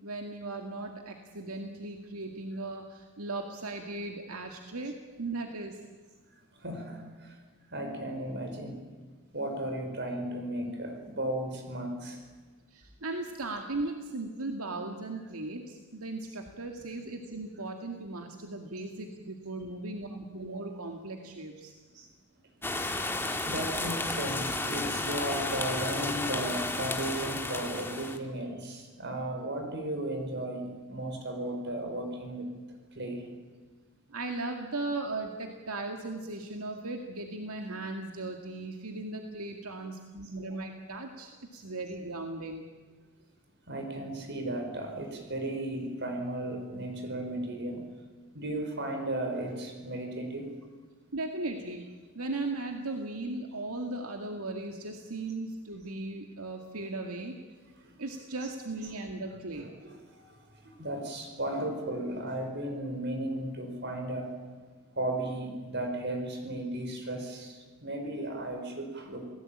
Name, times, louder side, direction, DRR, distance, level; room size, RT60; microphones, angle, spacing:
voice 1, 0.0-5.8 12.7-21.7 30.9-31.1 34.1-42.6 51.1-51.9 52.1-57.3 58.0-59.7, right 2 dB, 80° right, 3 dB, 2.1 m, -37 dB
voice 2, 6.5-7.4 7.7-8.8 9.3-12.2 21.9-22.1 23.4-32.5 32.9-33.3 41.5-41.6 43.7-47.9 48.3-50.5 57.8-58.0 59.8-64.3 64.9-69.3, right 1 dB, 50° right, 4 dB, 5.0 m, -35 dB
sound 1, 22.6-28.2, left 2 dB, 10° left, 1.7 m, -32 dB
28.5 x 18.0 x 8.8 m, 1.4 s
head